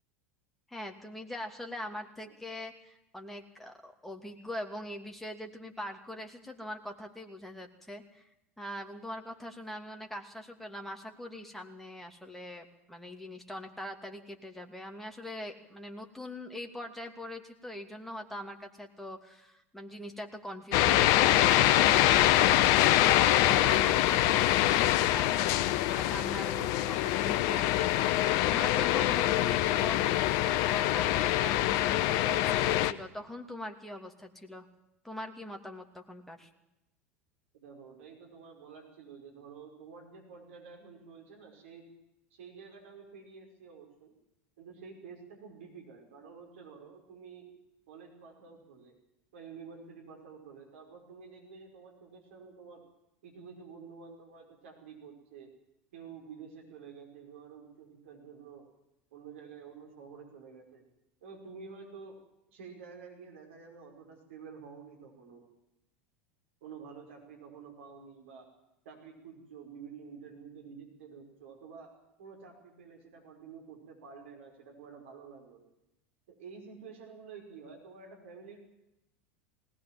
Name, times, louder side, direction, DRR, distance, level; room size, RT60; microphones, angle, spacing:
voice 1, 0.7-8.3 8.6-28.0 28.4-30.2 30.6-34.7 35.0-36.5, left 1 dB, 5° left, 3 dB, 2.6 m, -42 dB
sound 1, 20.7-32.9, left 14 dB, 55° left, 0.9 m, -25 dB
voice 2, 37.6-41.8 42.3-44.1 44.6-47.5 47.9-49.0 49.3-52.8 53.2-55.5 55.9-58.7 59.1-60.8 61.2-62.2 62.5-65.4 66.6-68.5 68.8-71.9 72.2-75.6 76.3-78.6, right 5 dB, 70° right, 2 dB, 5.4 m, -49 dB
19.5 x 19.0 x 7.5 m, 0.87 s
hypercardioid pair, 80°, 7 cm